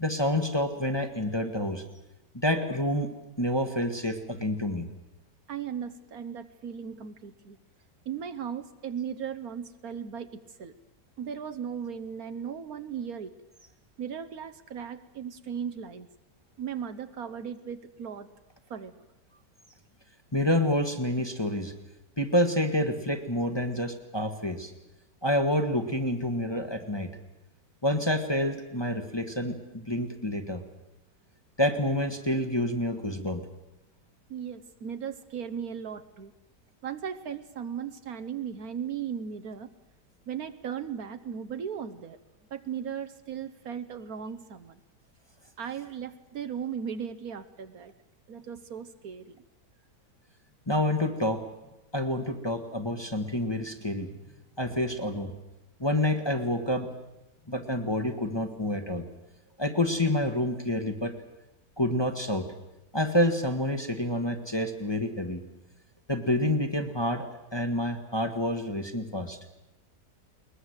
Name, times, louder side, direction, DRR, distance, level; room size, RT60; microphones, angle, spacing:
voice 1, 0.0-1.8 2.3-3.1 3.4-4.9 20.3-21.7 22.2-24.7 25.2-27.1 27.8-30.6 31.6-33.4 50.7-51.4 51.9-54.1 54.6-55.3 55.8-56.9 57.5-59.0 59.6-61.1 61.8-62.4 62.9-65.4 66.1-69.4, left 1 dB, 15° left, 5 dB, 1.4 m, -28 dB
voice 2, 5.5-7.6 8.0-10.7 11.2-13.3 14.0-16.1 16.6-18.3 18.7-19.0 34.3-36.3 36.8-39.7 40.3-42.2 42.5-44.8 45.6-47.9 48.3-49.4, right 8 dB, 65° right, 11 dB, 1.4 m, -37 dB
21.5 x 20.0 x 8.0 m, 0.97 s
omnidirectional pair, 1.8 m